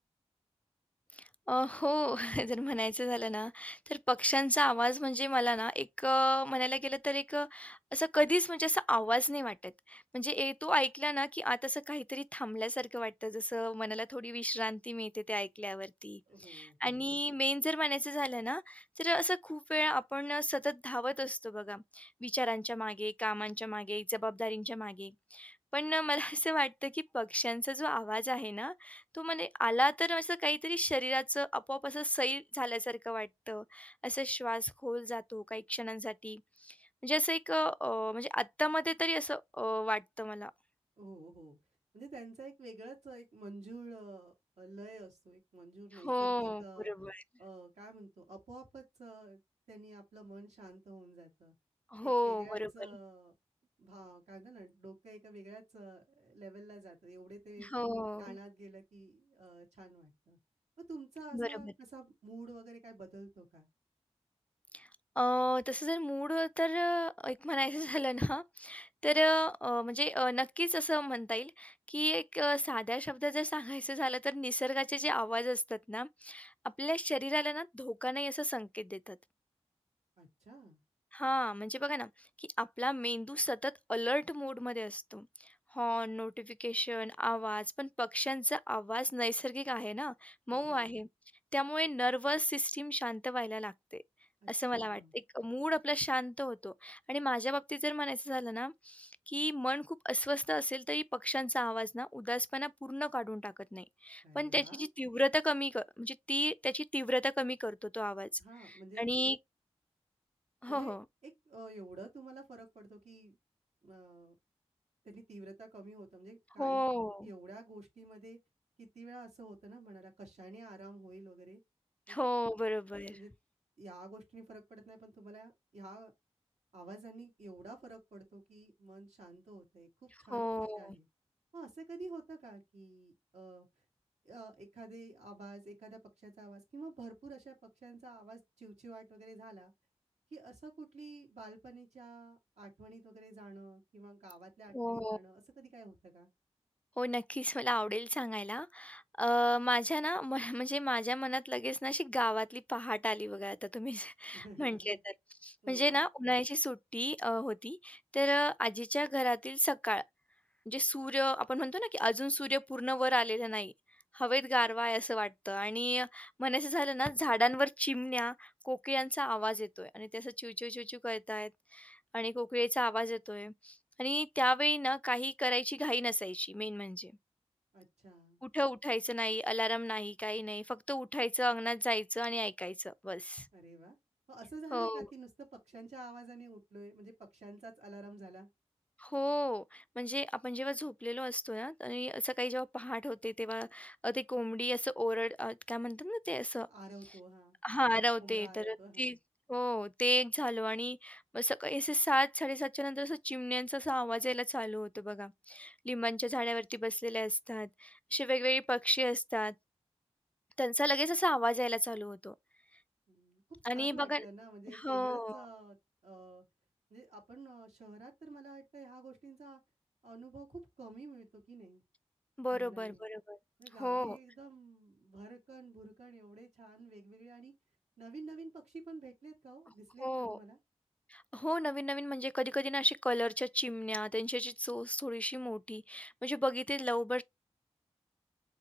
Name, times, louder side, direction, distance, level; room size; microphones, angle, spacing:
voice 1, 1.1-36.8 37.0-40.5 46.0-47.2 51.9-52.7 57.6-58.4 61.3-61.7 64.7-64.9 65.2-79.2 81.1-82.1 82.4-91.1 91.5-94.0 94.5-108.3 108.6-109.4 110.6-111.0 116.6-117.3 122.1-123.2 130.3-131.0 144.7-145.2 147.0-155.1 155.4-160.0 160.7-163.7 164.1-177.1 178.4-183.5 184.7-185.1 189.0-196.7 197.6-199.2 199.5-209.5 210.6-212.3 213.6-214.3 214.7-215.5 222.4-223.4 223.8-224.2 230.0-230.4 231.1-237.2, equal, 10° left, 0.3 m, -33 dB
voice 2, 16.3-17.1 41.0-41.6 41.9-46.9 47.4-49.4 49.7-51.5 52.2-53.3 53.8-57.7 58.2-60.4 60.9-63.7 80.2-80.8 90.5-91.0 94.4-95.1 104.2-104.9 108.4-109.0 110.7-113.4 113.8-114.4 115.0-118.4 118.8-121.6 122.1-122.2 123.1-123.3 123.8-126.1 126.7-131.0 131.5-133.7 134.2-137.6 137.8-139.7 140.3-146.3 154.3-155.0 155.6-156.0 177.7-178.4 183.5-184.0 184.3-188.5 196.7-197.6 198.2-199.2 213.1-215.8 216.0-216.4 216.9-219.6 220.0-221.8 222.5-223.0 223.6-227.5 228.0-230.6, right 3 dB, 85° right, 1.9 m, -51 dB
5.0 x 3.6 x 2.9 m
cardioid pair, 40°, 11 cm